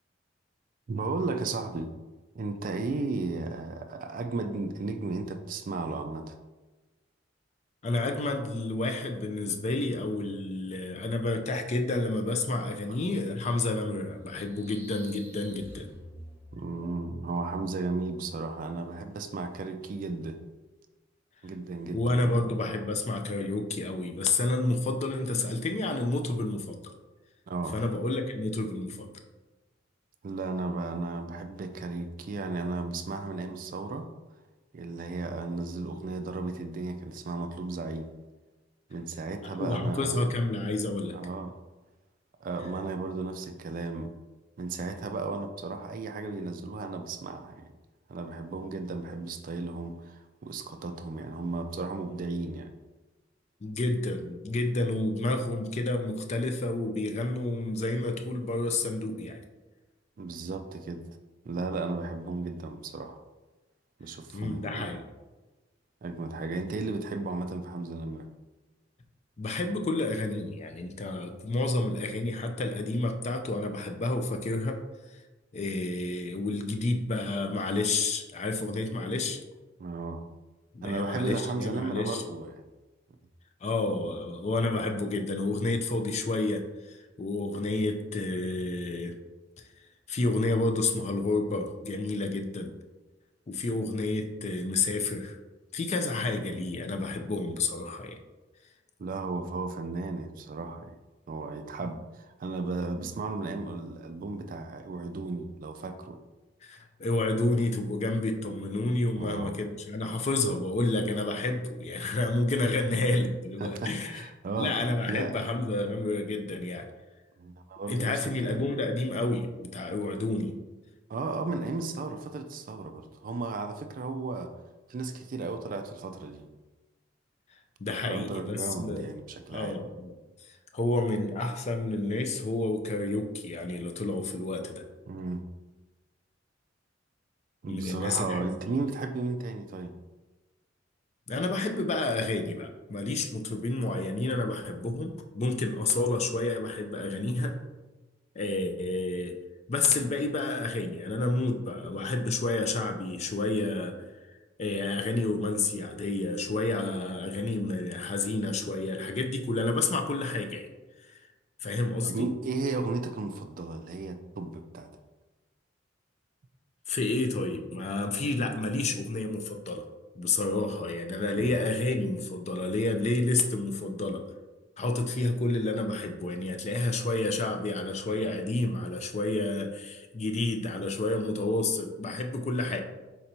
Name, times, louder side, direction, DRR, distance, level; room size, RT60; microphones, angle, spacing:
voice 1, 0.9-1.9 2.3-6.4 16.5-20.4 21.4-22.4 27.5-27.8 30.2-34.1 34.7-38.1 38.9-40.2 41.1-41.6 42.4-44.1 44.6-47.7 48.1-52.7 60.2-61.1 61.5-63.2 64.0-64.9 66.0-68.3 79.8-80.3 80.8-82.6 99.0-101.0 101.3-106.2 109.2-109.6 113.6-114.8 115.0-115.5 117.4-118.6 121.1-124.6 124.9-126.5 128.0-129.8 135.1-135.5 137.6-140.0 162.0-164.9 171.3-171.5, right 3 dB, 45° right, 7 dB, 0.3 m, -34 dB
voice 2, 7.8-15.9 21.9-26.8 27.7-29.1 39.6-41.1 53.6-59.4 64.3-65.0 69.4-74.8 75.5-79.4 80.7-82.2 83.6-89.2 90.1-92.8 93.5-95.4 95.7-98.2 101.8-101.9 106.6-114.3 114.6-116.9 117.9-120.6 127.8-129.1 129.5-130.1 130.4-134.8 137.7-138.5 141.3-147.6 148.4-149.3 149.7-154.0 154.6-160.7 161.0-161.2 161.6-162.3 166.9-169.9 170.1-174.2 174.8-182.8, left 2 dB, 35° left, 5 dB, 0.4 m, -30 dB
sound 1, 14.3-17.1, equal, 10° right, 0.6 m, -49 dB
4.3 x 2.6 x 4.3 m, 1.2 s
head